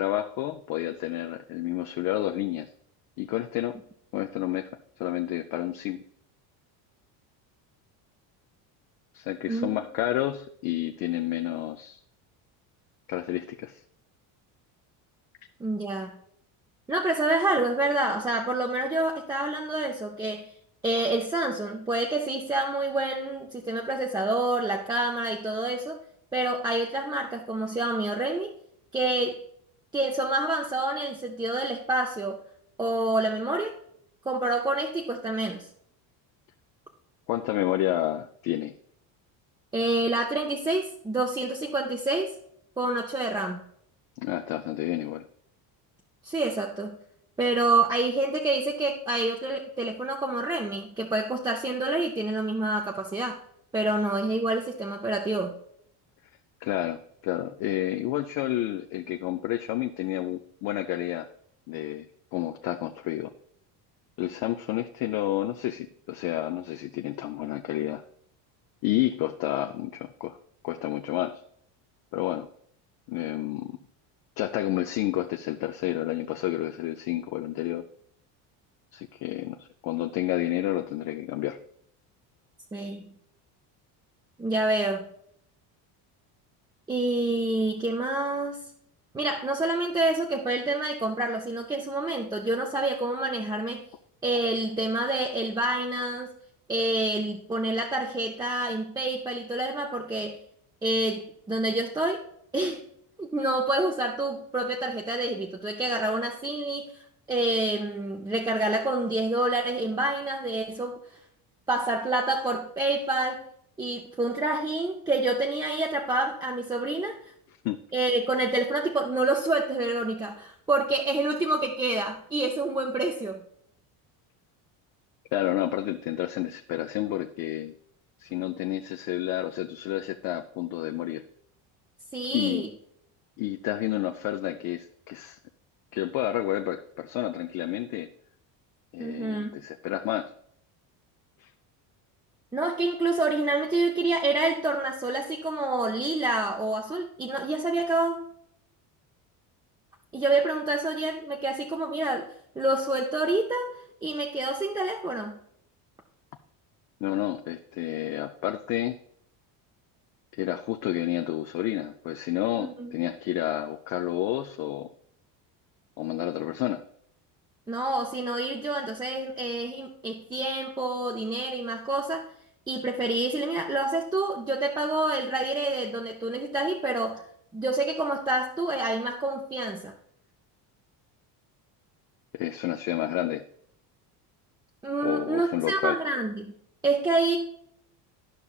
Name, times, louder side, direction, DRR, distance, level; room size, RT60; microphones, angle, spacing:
voice 1, 0.0-2.7 3.2-3.8 4.1-4.7 5.0-6.0 9.1-12.0 13.1-13.8 37.3-38.7 44.2-45.2 56.6-61.3 61.7-62.1 62.3-63.3 64.2-68.0 68.8-70.4 70.6-71.4 72.1-72.5 73.1-73.8 74.4-77.9 78.9-81.6 117.6-117.8 125.3-127.7 128.2-131.2 132.3-132.6 133.4-135.4 135.9-138.1 138.9-140.3 141.4-141.5 157.0-158.9 160.3-164.9 166.0-166.8 182.3-183.4 185.0-186.0, left 14 dB, 50° left, 6 dB, 0.4 m, -30 dB
voice 2, 9.5-9.9 15.6-16.2 16.9-20.5 20.8-26.0 26.3-28.5 28.9-29.4 29.9-32.4 32.8-33.7 34.3-35.7 39.7-42.3 42.8-43.6 46.2-47.0 47.4-53.4 53.7-55.5 82.7-83.1 84.4-85.1 86.9-88.6 89.1-93.8 94.2-96.3 96.7-100.4 100.8-102.2 102.5-102.8 103.2-106.8 107.3-111.0 111.7-113.4 113.8-117.2 117.9-123.4 132.1-132.7 139.0-139.6 142.5-148.2 150.1-152.3 152.6-153.7 154.0-155.4 162.6-162.9 167.7-172.3 172.7-177.2 177.5-179.9 184.8-186.5 186.8-187.4, right 2 dB, 10° right, 0 dB, 0.4 m, -27 dB
11.5 x 5.4 x 2.3 m, 0.69 s
cardioid pair, 120°, 45 cm